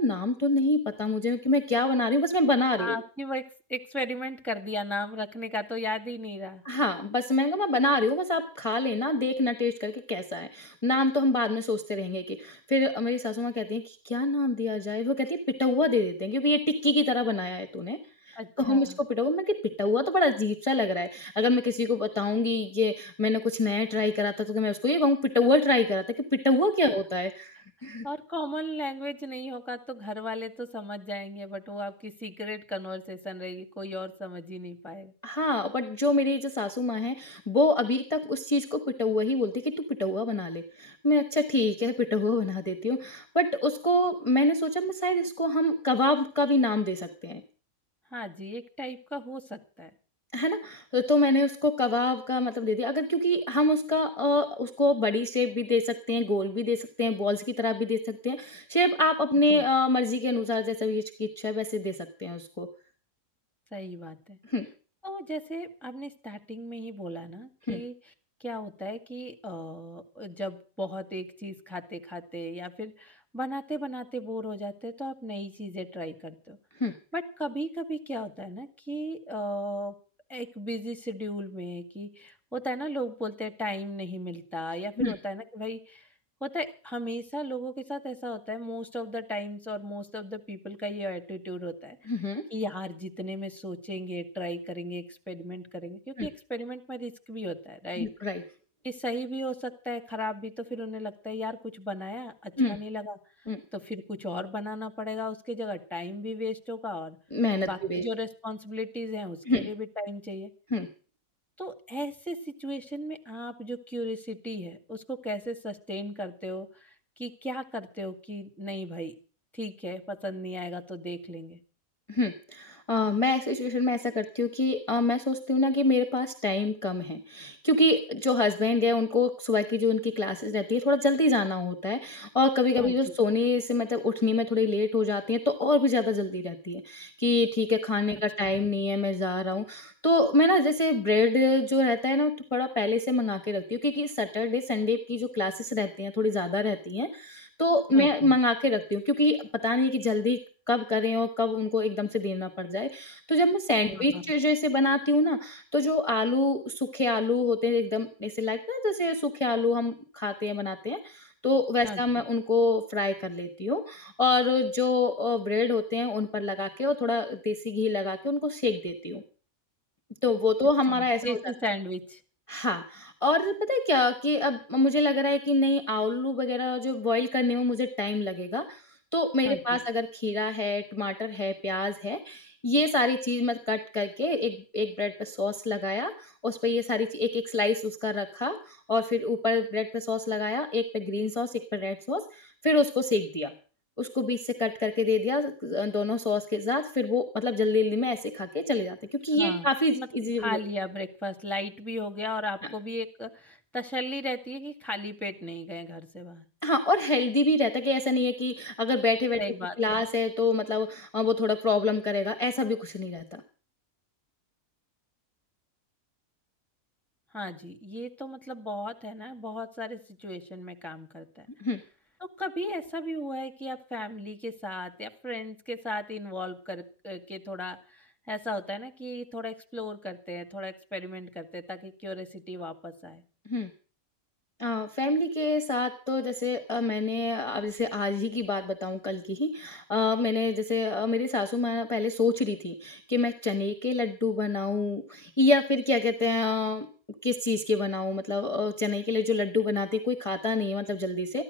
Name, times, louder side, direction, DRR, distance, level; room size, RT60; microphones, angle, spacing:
voice 1, 0.0-3.0 6.6-18.0 18.3-28.0 35.2-47.4 50.3-62.7 64.4-64.7 67.7-67.8 76.8-76.9 85.0-85.1 92.1-92.4 96.2-96.3 98.0-98.4 102.6-102.8 103.5-103.6 107.3-108.0 109.5-109.7 110.7-110.9 122.1-150.4 150.7-169.2 170.2-171.4 172.5-178.8 179.1-193.5 194.0-200.6 206.6-209.4 209.8-213.4 221.6-221.8 233.5-233.7 234.6-246.9 247.2-251.4, left 2 dB, 25° left, 6 dB, 1.3 m, -26 dB
voice 2, 2.8-3.4 3.7-6.6 18.4-19.0 28.0-35.1 48.1-49.9 59.5-59.6 63.7-64.4 65.0-67.9 68.4-76.6 77.1-79.9 80.3-86.1 86.4-92.0 92.5-98.1 98.8-107.2 107.6-110.5 111.6-119.1 119.5-121.6 132.8-133.1 138.4-138.5 147.9-148.3 153.9-154.2 161.8-162.0 170.9-172.2 179.4-179.8 199.4-200.1 200.4-206.5 209.4-210.0 217.3-221.5 222.4-233.2, left 1 dB, ahead, 7 dB, 1.9 m, -36 dB
14.5 x 11.5 x 6.4 m, 0.39 s
omnidirectional pair, 1.5 m